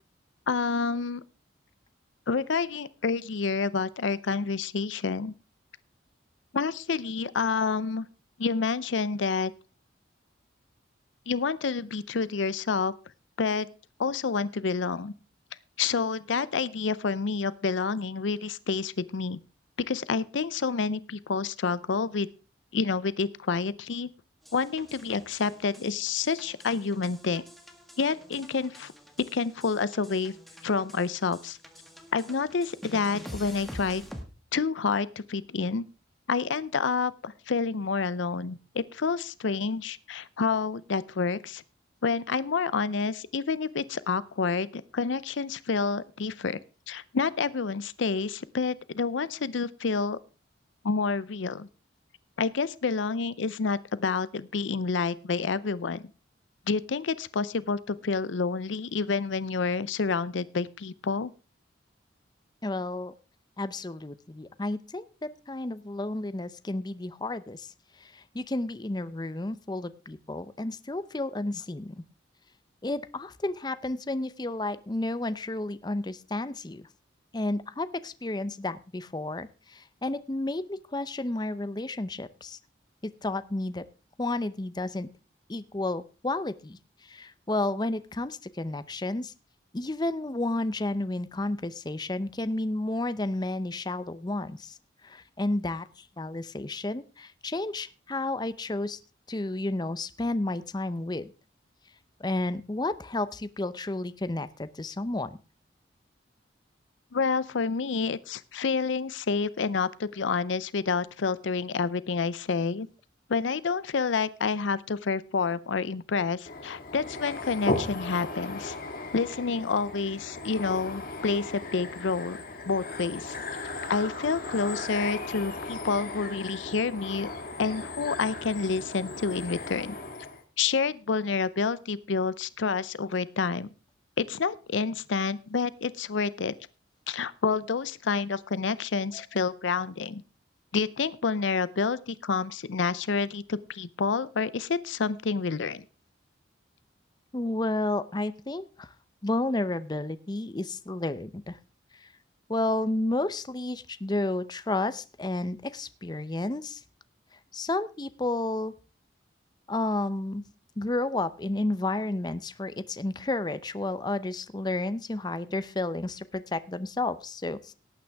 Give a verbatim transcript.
Um, Regarding earlier about our conversation, actually, um, you mentioned that you want to be true to yourself, but also want to belong. So that idea for me of belonging really stays with me because I think so many people struggle with, you know, with it quietly. Wanting to be accepted is such a human thing, yet it can f- it can pull us away from ourselves. I've noticed that when I try too hard to fit in, I end up feeling more alone. It feels strange how that works. When I'm more honest, even if it's awkward, connections feel deeper. Not everyone stays, but the ones who do feel more real. I guess belonging is not about being liked by everyone. Do you think it's possible to feel lonely even when you're surrounded by people? Well, absolutely. I think that kind of loneliness can be the hardest. You can be in a room full of people and still feel unseen. It often happens when you feel like no one truly understands you. And I've experienced that before, and it made me question my relationships. It taught me that quantity doesn't equal quality. Well, when it comes to connections, even one genuine conversation can mean more than many shallow ones. And that realization changed how I chose to, you know, spend my time with. And what helps you feel truly connected to someone? Well, for me, it's feeling safe enough to be honest without filtering everything I say. When I don't feel like I have to perform or impress, that's when connection happens. Listening always, you know, plays a big role both ways. I feel closer to people who really hear me and who I can listen to in return. Shared vulnerability builds trust over time. It's not instant, but it's worth it. Well, those kind of connections feel grounding. Do you think vulnerability comes naturally to people or is it something we learn? Well, I think vulnerability is learned. Well, mostly through trust and experience. Some people um, grow up in environments where it's encouraged, while others learn to hide their feelings to protect themselves. So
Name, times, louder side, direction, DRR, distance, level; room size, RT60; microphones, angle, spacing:
voice 1, 0.5-1.2 2.3-5.3 6.5-8.1 8.4-9.5 11.3-12.9 13.4-13.7 14.0-15.1 15.8-19.4 19.9-22.3 22.7-24.1 24.5-27.4 28.0-28.9 29.3-30.3 30.6-31.6 32.1-34.0 34.5-35.8 36.3-41.6 42.0-46.6 46.9-50.2 50.8-51.7 52.4-56.1 56.7-61.3 107.1-112.9 113.3-118.8 119.1-122.4 122.7-123.4 123.9-127.3 127.6-130.0 130.6-133.7 134.2-136.5 137.1-140.2 140.7-145.8, left 5 dB, 80° left, 18 dB, 0.6 m, -28 dB
sound 1, 24.4-34.2, equal, ahead, 1.6 m, -47 dB
voice 2, 62.6-63.1 63.6-65.1 65.5-67.7 68.0-71.9 72.8-76.9 77.3-82.6 83.0-83.8 84.2-85.1 85.5-89.3 89.7-94.7 95.0-95.9 96.2-99.0 99.3-101.3 102.2-105.3 139.1-139.2 147.3-148.9 149.2-151.6 152.0-152.1 152.5-156.8 157.5-158.7 159.7-160.4 160.8-167.7, left 2 dB, 20° left, 13 dB, 0.5 m, -31 dB
sound 2, 116.5-130.4, left 2 dB, 50° left, 1.7 m, -36 dB
18.0 x 8.7 x 3.4 m, 0.33 s
head